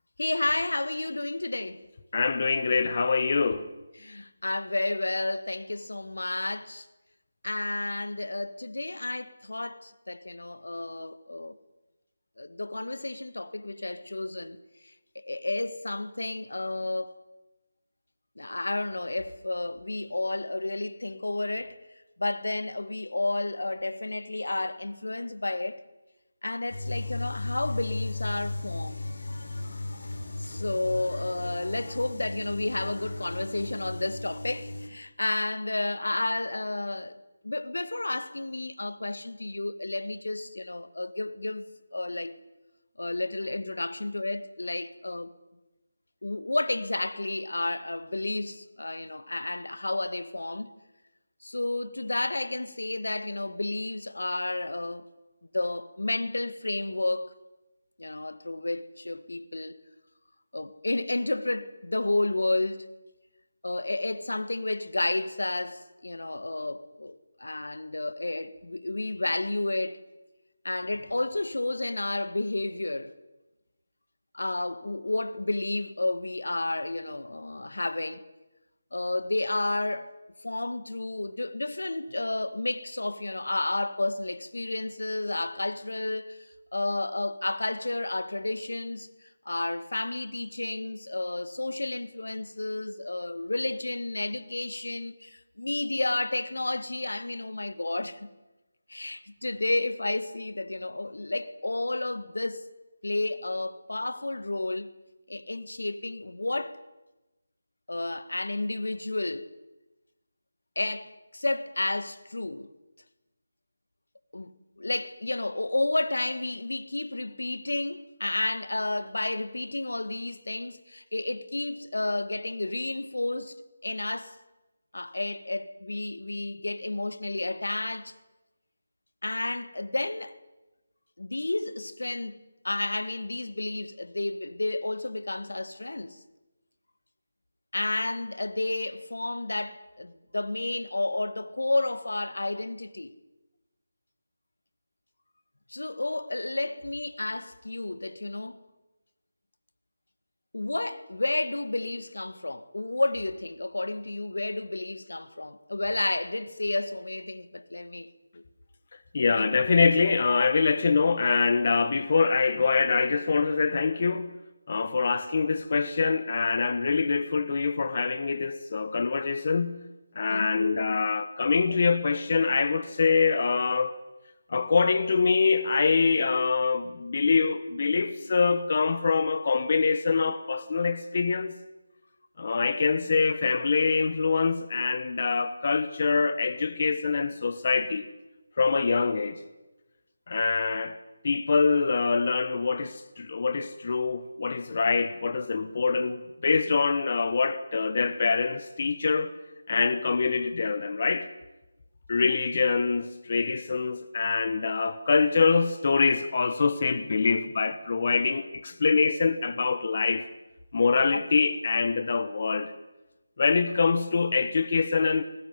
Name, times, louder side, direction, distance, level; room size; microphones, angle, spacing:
voice 1, 0.2-1.8 4.0-6.9 7.4-11.6 12.4-14.6 15.2-17.2 18.4-21.8 22.2-25.8 26.4-29.0 30.4-37.2 37.4-42.4 43.0-45.3 46.2-50.7 51.4-55.1 55.5-57.3 58.0-59.8 60.5-62.9 63.6-70.0 70.6-73.2 74.3-78.2 78.9-80.1 80.4-86.5 86.7-89.1 89.5-98.3 98.9-102.6 103.0-104.9 105.3-106.8 107.9-109.5 110.8-112.7 114.3-123.5 123.8-124.4 124.9-128.1 129.2-130.4 131.2-132.4 132.6-136.2 137.7-143.2 145.7-148.6 150.5-158.4 159.3-159.7 170.3-171.0 202.2-202.4 211.1-211.2, left 2 dB, 80° left, 1.8 m, -31 dB
voice 2, 2.1-3.7 159.1-164.3 164.7-169.8 170.1-173.9 174.5-181.5 182.4-188.1 188.6-189.4 190.3-191.0 191.2-199.3 199.7-201.3 202.1-210.3 210.7-212.7 213.4-215.2, left 4 dB, 45° left, 1.3 m, -24 dB
sound 1, 26.7-34.9, left 2 dB, 65° left, 4.9 m, -35 dB
21.5 x 19.0 x 9.6 m
figure-of-eight pair, 160°, 0 cm